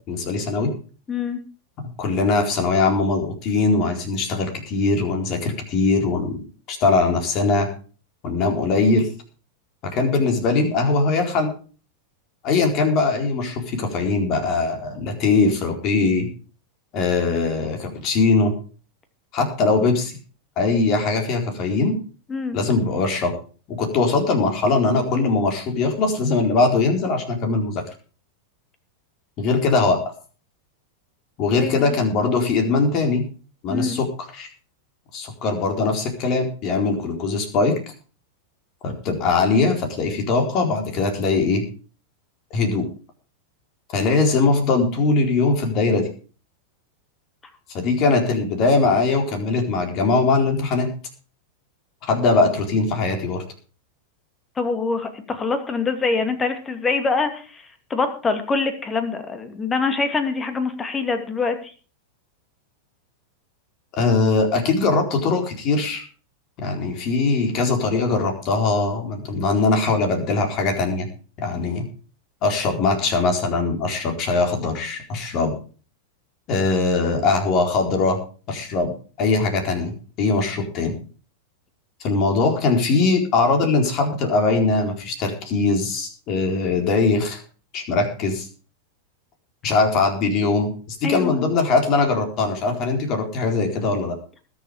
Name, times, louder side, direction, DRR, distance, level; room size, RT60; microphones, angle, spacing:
voice 1, 0.1-0.7 2.0-6.4 6.7-7.7 8.2-9.1 9.8-11.5 12.4-16.3 16.9-18.5 19.3-20.2 20.6-22.0 22.5-23.3 23.7-27.8 29.4-30.0 31.4-33.2 33.6-34.5 35.1-37.8 38.8-41.6 42.5-42.9 43.9-46.1 47.7-50.9 52.0-53.4 64.0-66.0 66.6-71.1 71.4-71.9 72.4-75.6 76.5-78.2 78.5-78.9 79.2-81.0 82.0-87.4 87.7-88.5 89.6-94.2, left 3 dB, 40° left, 4 dB, 4.2 m, -21 dB
voice 2, 1.1-1.4 22.3-22.6 31.6-32.0 33.7-34.0 54.6-57.6 57.9-61.7 91.0-91.4, left 4 dB, 15° left, 8 dB, 2.5 m, -24 dB
20.5 x 7.4 x 5.1 m, 0.38 s
figure-of-eight pair, 90°, 0 cm